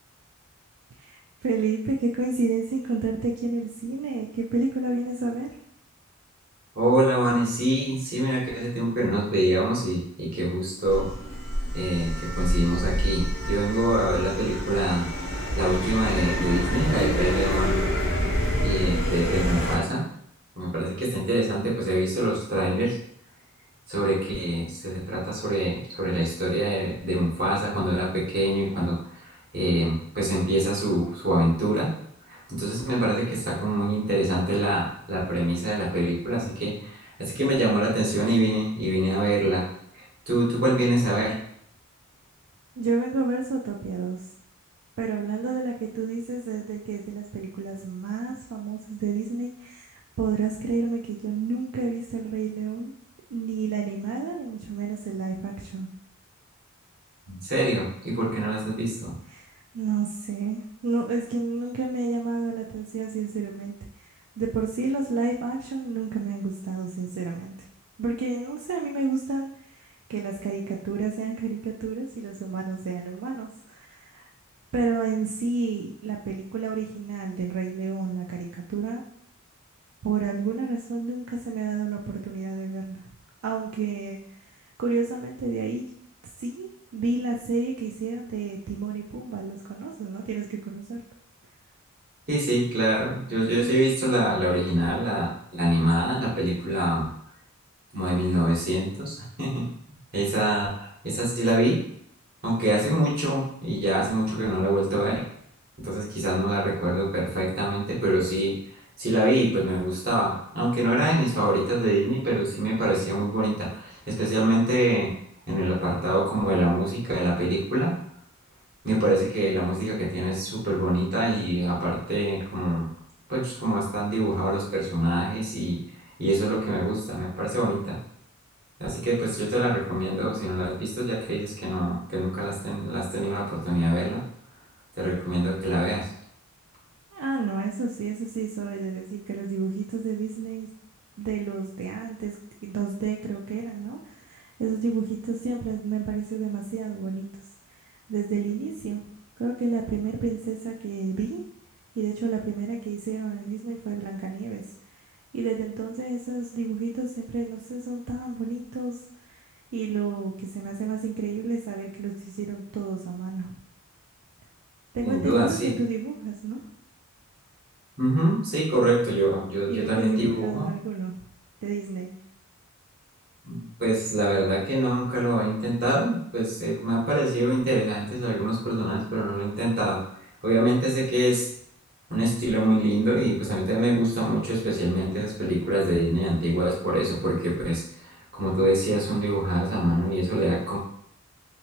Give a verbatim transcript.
Felipe, qué coincidencia encontrarte aquí en el cine. ¿Qué película vienes a ver? Hola, Vane, sí, sí, mira que hace tiempo que no nos veíamos y, y qué gusto eh, que coincidimos aquí. Yo vengo a ver la película, la última de, de Disney, la del Rey León y de, de Mufasa. Me parece que está interesante, pues he visto los trailers sobre que se trata sobre, sobre la historia de, de Mufasa cuando era pequeño y cuando eh, pues empieza su, su aventura. Entonces me parece que está como muy interesante la, la premisa de la película, así que, así que me llamó la atención y vine, y vine a verla. ¿Tú, tú cuál vienes a ver? Yo vengo a ver Zootopia dos, pero hablando de la que tú dices, es de que es de las películas más famosas de Disney. Podrás creerme que yo nunca he visto El Rey León, ni la animada, ni mucho menos el live action. ¿En serio? ¿Y por qué no las has visto? No sé, no, es que nunca me ha llamado la atención, sinceramente. De por sí los live action nunca me han gustado, sinceramente. Porque, no sé, a mí me gustan que las caricaturas sean caricaturas y los humanos sean humanos. Pero en sí, la película original del Rey León, la caricatura, por alguna razón nunca se me ha dado la oportunidad de verla. Aunque, curiosamente, de ahí sí vi la serie que hicieron de Timón y Pumba. Los conoces, ¿no? Tienes que conocerlo. Sí, sí, claro. Yo, yo sí he visto la, la original, la, la animada, la película como de mil novecientos. Esa, esa sí la vi, aunque hace mucho, y ya hace mucho que no la he vuelto a ver. Entonces quizás no la recuerdo perfectamente, pero sí, sí la vi y pues me gustaba. Aunque no era de mis favoritas de Disney, pero sí me parecía muy bonita. Especialmente en el apartado como de la música de la película. Me parece que la música que tiene es súper bonita y aparte como, pues, como están dibujados los personajes y, y eso es lo que me gusta, me parece bonita. Así que pues yo te la recomiendo, si no la has visto, ya que dices que, no, que nunca la has, ten, la has tenido la oportunidad de verla, te recomiendo que la veas. Ah, no, eso sí, eso sí, soy de decir que los dibujitos de Disney, de los de antes, dos D creo que eran, ¿no? Esos dibujitos siempre me han parecido demasiado bonitos. Desde el inicio, creo que la primera princesa que vi, y de hecho la primera que hicieron en Disney fue Blancanieves. Y desde entonces esos dibujitos siempre, no sé, son tan bonitos. Y lo que se me hace más increíble es saber que los hicieron todos a mano. Tengo entendido que tú dibujas, ¿no? Uh-huh, sí, correcto, yo, yo, yo también dibujo. ¿Alguno de Disney? Pues la verdad que no, nunca lo he intentado, pues eh, me han parecido interesantes algunos personajes, pero no lo he intentado. Obviamente sé que es un estilo muy lindo y pues a mí también me gusta mucho, especialmente las películas de Disney antiguas por eso, porque pues como tú decías son dibujadas a mano y eso le da como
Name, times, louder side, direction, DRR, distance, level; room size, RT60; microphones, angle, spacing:
voice 1, 1.0-5.5 42.8-44.2 45.0-52.9 53.3-55.9 59.3-63.8 64.4-67.6 68.0-74.3 74.7-79.0 80.0-83.0 83.4-84.2 84.8-85.8 86.4-91.0 137.1-140.7 141.2-142.4 142.6-147.3 148.1-149.0 149.4-151.4 152.0-154.6 155.3-159.0 159.3-159.4 159.7-163.6 164.9-166.6 169.7-171.1 171.6-172.1, right 4 dB, 80° right, 0 dB, 0.3 m, -30 dB
voice 2, 6.7-11.1 11.7-15.1 15.5-17.8 18.6-20.0 20.6-23.0 23.9-31.9 32.3-39.6 39.9-41.4 57.3-59.1 92.3-97.1 97.9-99.6 100.1-101.8 102.4-105.2 105.8-108.5 109.0-115.1 115.5-117.9 118.8-122.9 123.3-125.8 126.2-128.0 128.8-134.2 135.0-136.1 165.0-165.7 168.0-170.7 173.4-180.0 180.4-181.5 182.1-190.8, right 1 dB, 45° right, -5 dB, 1.1 m, -25 dB
Nightly Dutch Traffic - Train and Moped, 10.9-19.8, equal, 55° left, 0.7 m, -27 dB
2.9 x 2.8 x 2.5 m, 0.67 s
head